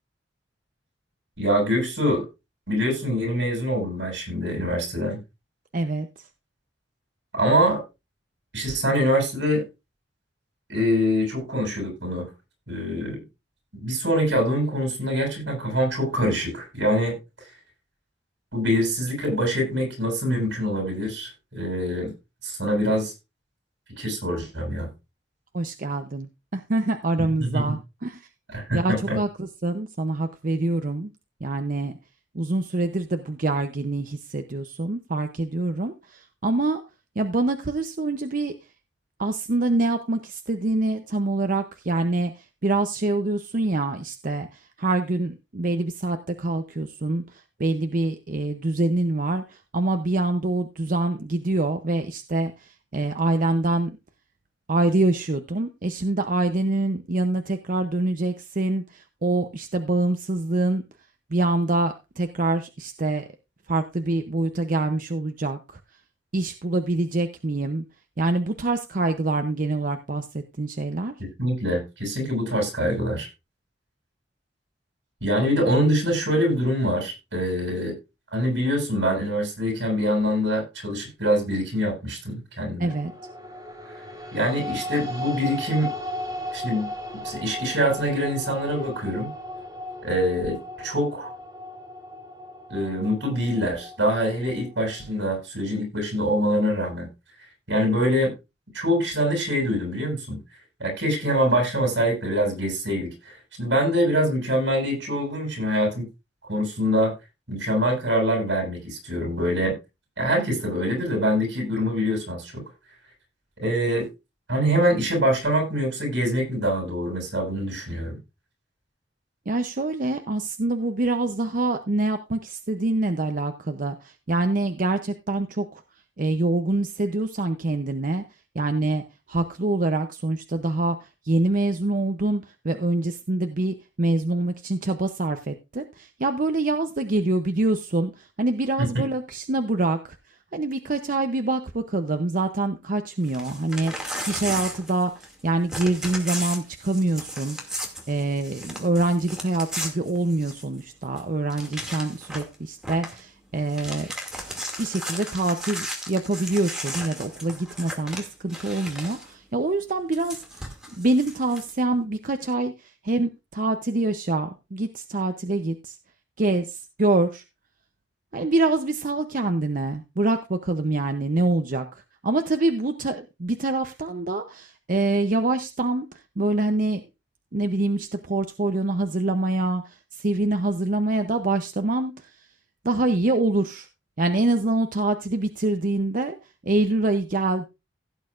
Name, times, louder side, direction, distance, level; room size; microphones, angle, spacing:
voice 1, 1.4-2.3 2.7-5.2 7.3-7.8 8.5-9.6 10.7-12.3 12.7-13.2 13.8-17.1 18.5-22.1 22.4-23.1 24.0-24.9 27.4-27.7 28.5-29.2 71.2-73.3 75.2-78.0 78.3-82.9 84.3-85.9 86.5-86.9 87.2-89.3 90.0-91.3 92.7-97.1 97.7-98.3 98.7-100.4 100.8-103.3 103.6-106.1 106.5-107.1 107.5-109.8 110.2-112.6 113.6-114.1 114.5-118.2 138.8-138.9, equal, 85° right, 7.4 m, -24 dB
voice 2, 5.7-6.1 25.5-28.2 28.7-31.1 31.4-31.9 32.3-36.8 37.2-38.5 39.2-53.9 54.7-60.8 61.3-63.2 63.7-65.8 66.3-67.8 68.2-71.1 82.8-83.1 119.5-125.8 126.2-128.2 128.5-129.0 129.3-131.0 131.2-140.2 140.5-154.1 154.8-160.7 161.0-166.0 166.4-167.4 168.3-171.9 172.2-177.0 177.5-182.3 182.8-183.9 184.2-186.4 186.6-187.7, right 2 dB, 50° right, 0.7 m, -25 dB
sound 1, 82.8-95.0, left 1 dB, 20° right, 3.1 m, -36 dB
Crumpling crinkling / Tearing, 143.2-145.4 145.7-150.8 151.2-151.3 151.5-152.5 152.8-153.2 153.6-159.3 160.1-161.7, equal, 5° right, 2.3 m, -35 dB
16.0 x 8.5 x 2.5 m
head